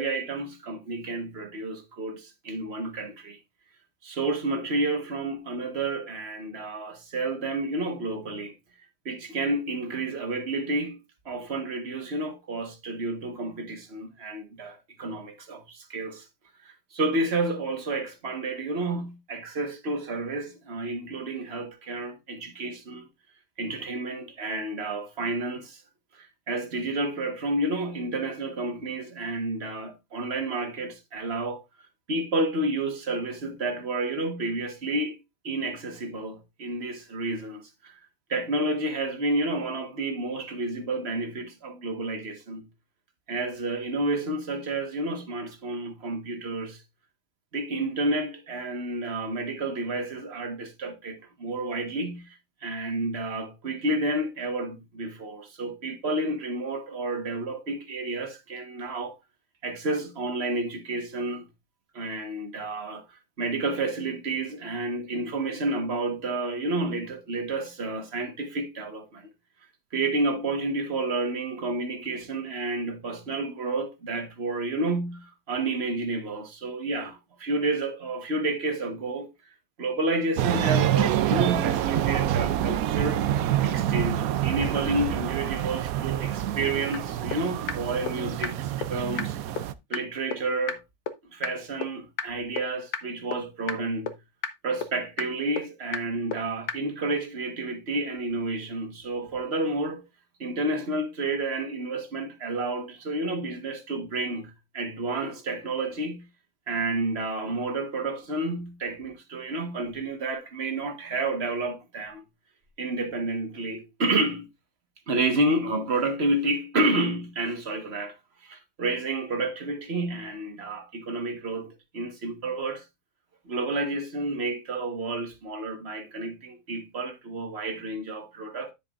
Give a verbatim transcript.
items company can produce goods in one country, source material from another, and uh, sell them you know globally, which can increase availability, often reduce you know cost due to competition and uh, economics of scales. So this has also expanded, you know, access to service, uh, including healthcare, education, entertainment, and uh, finance. As digital platform, you know, international companies and uh, online markets allow people to use services that were, you know, previously inaccessible in these regions. Technology has been, you know, one of the most visible benefits of globalization, as uh, innovations such as you know smartphone computers, the internet, and uh, medical devices are distributed more widely and uh, quickly than ever before. So, people in remote or developing areas can now access online education and uh, medical facilities and information about the you know latest, latest uh, scientific development, creating opportunity for learning, communication, and personal growth that were you know unimaginable. So yeah, a few days, a few decades ago, globalization has you know facilitated the culture exchange, enabling individuals to experience you know foreign music, films, literature, fashion, ideas, which was broadened prospectively and uh, encourage creativity and innovation. So, furthermore, international trade and investment allowed so you know business to bring advanced technology and uh, modern production techniques to you know continue that may not have developed them independently, raising uh, productivity and sorry for that raising productivity and uh, economic growth. In simple words, globalization make the world smaller by connecting people to a wide range of products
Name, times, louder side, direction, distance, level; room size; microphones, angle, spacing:
voice 1, 0.0-3.4 4.0-8.5 9.0-16.3 16.6-23.1 23.6-25.8 26.1-31.6 32.1-35.2 35.4-38.0 38.3-42.7 43.3-46.8 47.5-59.1 59.6-61.4 61.9-63.0 63.4-69.3 69.9-79.3 79.8-83.2 83.6-89.4 89.9-90.8 91.3-94.1 94.6-100.0 100.4-106.3 106.7-112.2 112.8-114.5 115.1-118.2 118.4-122.8 123.4-128.7, right 2 dB, 45° right, 1.6 m, -30 dB
sound 1, 80.4-89.7, right 11 dB, 75° right, 1.0 m, -27 dB
sound 2, 86.9-87.0 87.3-87.4 87.7-87.8 88.1-88.2 88.4-88.5 88.8-88.9 89.2-89.3 89.6-89.7 89.9-90.0 90.3-90.4 90.7-90.8 91.1-91.2 91.4-91.5 91.8-91.9 92.2-92.3 92.6-92.7 92.9-93.0 93.3-93.4 93.7-93.8 94.1-94.2 94.4-94.5 94.8-94.9 95.2-95.3 95.6-95.7 95.9-96.0 96.3-96.4 96.7-96.8, left 7 dB, 80° left, 1.4 m, -29 dB
9.9 x 6.9 x 2.5 m
omnidirectional pair, 1.6 m